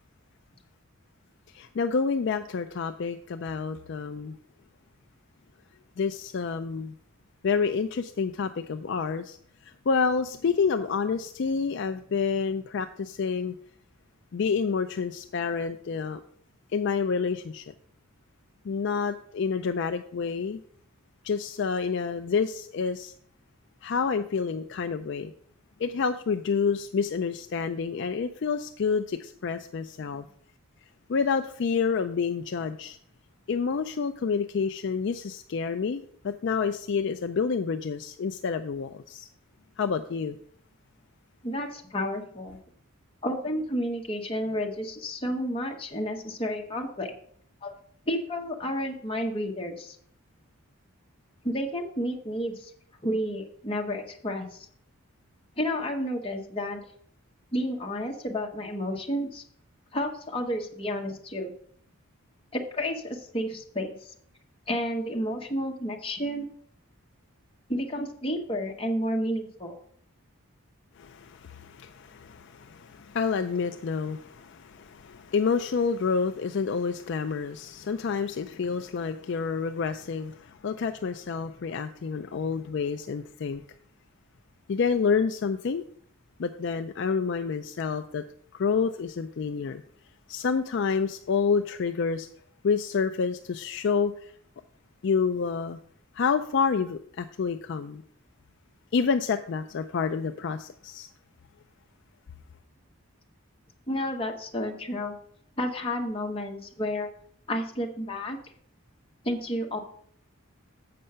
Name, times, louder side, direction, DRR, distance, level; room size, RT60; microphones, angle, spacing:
voice 1, 1.5-4.3 6.0-6.9 7.4-9.4 9.6-13.5 14.3-16.2 16.7-17.6 18.6-20.6 21.2-23.1 23.8-25.3 25.8-30.2 31.1-33.0 33.5-39.3 39.8-40.4 71.0-83.6 84.7-85.8 86.4-88.2 88.5-89.8 90.3-92.3 92.6-94.1 95.0-95.8 96.1-98.0 98.9-101.1, left 5 dB, 55° left, 8 dB, 0.4 m, -28 dB
voice 2, 41.4-42.6 43.2-47.1 47.6-47.7 48.1-49.9 51.4-52.7 53.0-54.6 55.6-56.8 57.5-59.4 59.9-61.5 62.5-63.9 64.7-66.5 67.7-69.7 103.9-105.1 105.6-107.1 107.5-108.4 109.2-109.8, equal, 25° left, 1 dB, 1.1 m, -31 dB
7.6 x 5.5 x 5.5 m, 0.62 s
head